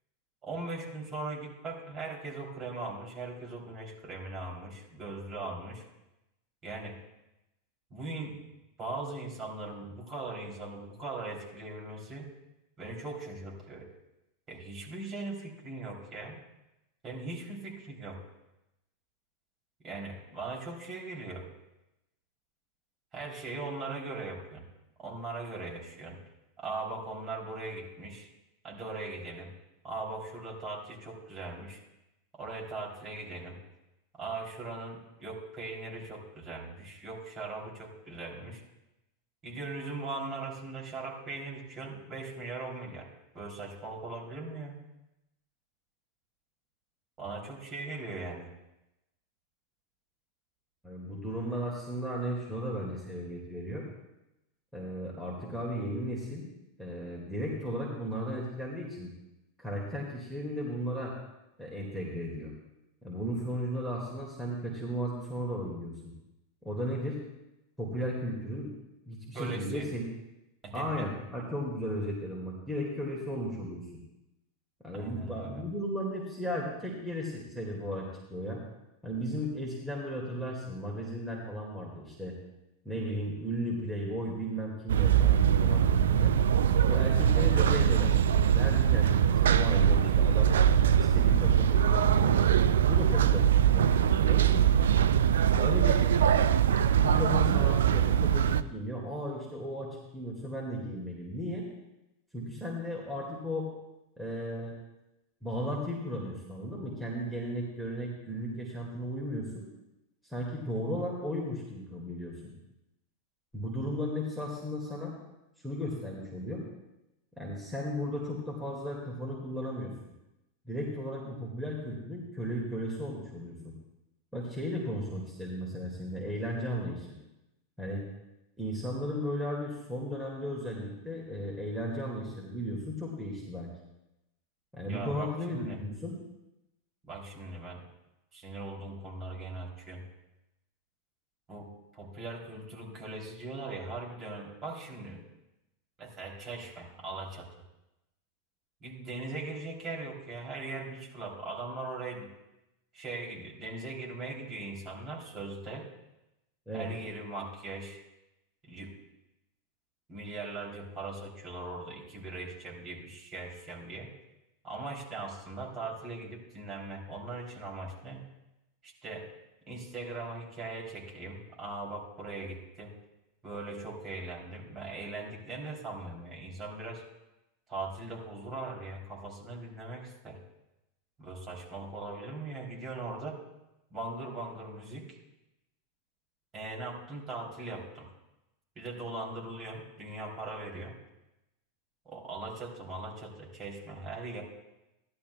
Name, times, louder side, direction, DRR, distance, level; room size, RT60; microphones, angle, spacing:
voice 1, 0.4-5.8 6.6-7.0 7.9-8.4 8.8-12.3 12.8-13.9 14.5-16.4 17.0-18.2 19.8-21.4 23.1-24.7 25.0-26.2 26.6-28.3 28.6-29.5 29.8-31.8 32.3-33.6 34.2-38.6 39.4-43.1 43.3-44.8 47.2-48.5 69.3-69.9 70.6-71.1 74.9-75.6 134.9-135.8 137.0-137.9 138.3-140.1 141.5-145.2 146.0-147.5 148.8-152.3 152.9-155.9 156.7-158.0 158.6-158.9 160.1-164.1 164.6-168.2 168.8-169.3 169.7-172.9 173.4-177.0 177.7-180.4 181.2-183.4 183.9-185.1 186.5-188.1 188.7-190.9 192.0-194.4, right 3 dB, 30° right, -2 dB, 3.3 m, -40 dB
voice 2, 50.8-53.9 54.7-56.5 56.8-59.1 59.6-61.1 61.6-62.5 63.0-66.1 66.6-67.2 67.8-68.7 69.1-70.0 70.7-74.0 74.8-78.6 79.0-82.4 82.9-86.3 86.9-90.5 91.0-92.5 92.9-94.6 95.5-96.3 96.9-101.7 102.3-103.7 104.2-104.7 105.4-109.7 110.2-112.5 113.5-115.1 115.6-116.6 117.4-119.9 120.7-123.7 124.3-127.2 127.8-128.0 128.6-133.7 134.7-136.2 156.7-156.9, equal, 5° right, -3 dB, 2.1 m, -35 dB
sound 1, 84.9-98.6, right 9 dB, 70° right, 0.3 m, -23 dB
15.5 x 11.5 x 2.3 m, 0.92 s
figure-of-eight pair, 90°, 0 cm